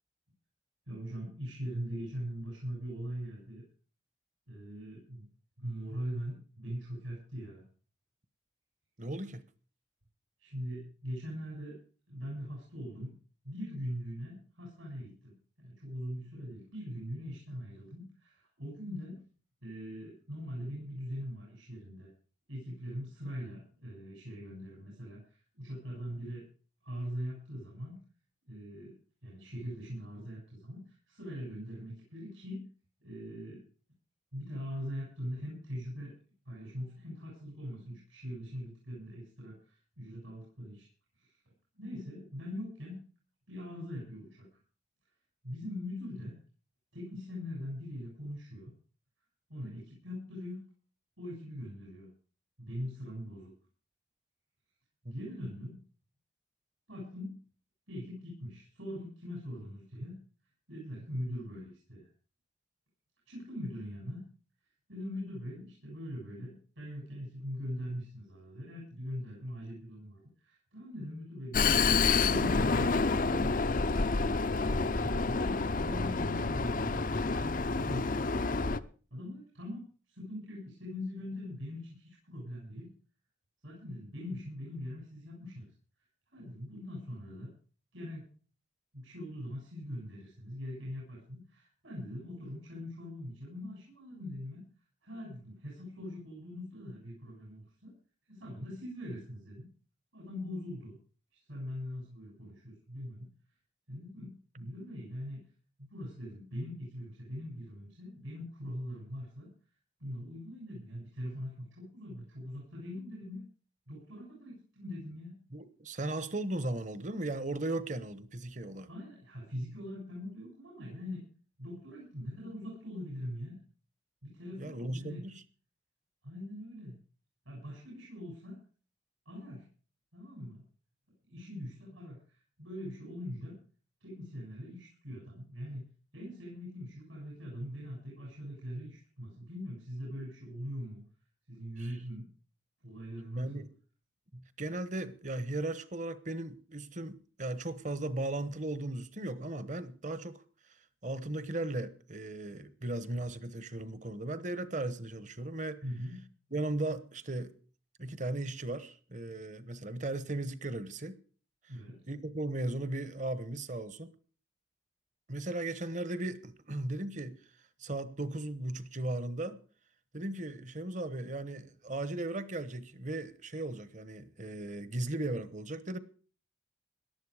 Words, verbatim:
Ya hocam iş yerinde geçen gün başıma bir olay geldi. Ee, Moralmen beni çökertti ya. Ne oldu ki? Şimdi geçenlerde ben bir hasta oldum. Bir günlüğüne hastaneye gittim. Yani çok uzun bir süre değil. Bir günlüğüne işten ayrıldım. O gün de e, normalde benim bir düzenim var iş yerinde. Ekiplerim sırayla e, şeye gönderir. Mesela uçaklardan biri arıza yaptığı zaman e, yani şehir dışında arıza yaptığı zaman sırayla gönderirim ekipleri ki e, bir daha arıza yaptığında hem tecrübe paylaşımı olsun hem de haksızlık olmasın. Çünkü şehir dışına gittiklerinde ekstra ücret aldıkları için. Neyse ben yokken bir arıza yapıyor uçak. Bizim müdür de teknisyenlerden biriyle konuşuyor. Ona ekip yaptırıyor. O ekibi gönderiyor. Benim sıramı bozup. Geri döndüm. Baktım bir ekip gitmiş. Sordum kime sordunuz diye. Dediler ki müdür böyle istedi. Çıktım müdürün yanına. Dedim müdür bey işte böyle böyle. Ben yokken ekibimi göndermişsiniz arada. Evet dedi gönderdim. Acil bir durum vardı. Tamam dedim müdür bey. Adam dedi tamam sıkıntı yok. İstediğinizi gönderin. Benim için hiç problem değil. Zaten dedim benim işim benim yerime siz yapmışsınız. Ha dedim bundan sonra da gene bir şey olduğu zaman siz gönderirsiniz. Gerekeni yaparsınız. Ben dedim otururum çayımı çorbamı içerim. Maaşımı alırım dedim ya. Ha dedim hesap soracak olduğunuzda da bir problem olursa hesabını da siz verirsiniz dedim. Adam bozuldu. İşte sen benimle nasıl böyle konuşuyorsun bilmem ne. Yani dedim müdür bey yani burası dedim benim ekibimse benim birimimse benim kurallarım varsa bunları uygulayın dedim. Yani bir telefon açmak çok mu zor? Ben çok uzakta değilim dedim ya. Doktora kadar gittim dedim ya. Bu sen hasta olduğun zaman oldu değil mi? Yani orada yokken oldun fiziki olarak. Aynen. Ha, fiziki olarak ben orada yokum ama yani doktora gittim. Ne kadar uzakta olabilirim ya? Bir telefon Yani yani ulaşılabilir. aynen öyle. Ha, başka bir şey olsa arar. Tamam mı? İşi düşse arar. Böyle bir şey olunca teknisyenlerle iş tutuyor adam. Yani en sevmediğim iş yukarıdaki adamın beni atlayıp aşağıdakilerle iş tutması. Bilmiyorum sizde böyle bir şey oluyor mu? Sizin yönetim olayları nasıl? Yani genelde ya hiyerarşik olarak benim üstüm ya çok fazla bağlantılı olduğumuz üstüm yok ama ben daha çok altımdakilerle e, biraz münasebet yaşıyorum bu konuda. Ben devlet dairesinde çalışıyorum ve Hı hı. yanımda işte iki tane işçi var. E, mesela bir tanesi temizlik görevlisi. Evet. İlkokul mezunu bir abimiz sağ olsun. Mesela geçenlerde bir dedim ki saat dokuz buçuk civarında dedim ki Şemuz abi yani acil evrak gelecek ve şey olacak yani e, gizli bir evrak olacak dedim.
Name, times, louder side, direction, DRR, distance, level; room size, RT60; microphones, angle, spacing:
voice 1, 0.9-3.6 4.5-5.3 5.6-7.7 10.4-11.8 12.1-13.1 13.4-19.2 19.6-22.1 22.5-26.4 26.8-28.0 28.5-28.9 29.2-32.7 33.0-33.6 34.3-36.1 36.5-40.9 41.2-41.4 41.7-43.0 43.5-44.6 45.4-46.4 46.9-48.7 49.5-50.6 51.2-52.1 52.6-53.5 55.1-55.8 56.9-57.4 57.9-60.2 60.7-62.1 63.3-64.2 64.9-74.0 74.4-78.3 79.1-82.9 83.6-85.7 86.3-87.5 87.9-88.3 88.9-94.6 95.0-97.9 98.3-99.7 100.1-101.0 101.5-103.3 103.9-105.4 105.8-109.5 110.0-113.4 113.9-115.4 118.9-121.3 121.6-123.6 124.2-125.2 126.2-127.0 127.5-128.5 129.3-129.7 130.1-130.6 131.3-133.5 134.0-135.8 136.1-141.0 141.5-142.3 142.8-143.7 155.8-156.3 161.7-162.0, equal, 80° right, -4 dB, 7.3 m, -42 dB
voice 2, 9.0-9.4 55.0-55.3 115.5-118.9 124.6-125.4 143.4-143.7 144.3-150.4 151.0-155.8 156.5-157.5 158.0-161.2 162.1-164.1 165.3-167.4 167.8-169.6 170.1-176.0, right 2 dB, 40° right, 14 dB, 1.1 m, -37 dB
Vehicle, 71.5-78.8, left 4 dB, 45° left, 0.6 m, -28 dB
18.0 x 12.0 x 5.0 m, 0.40 s
head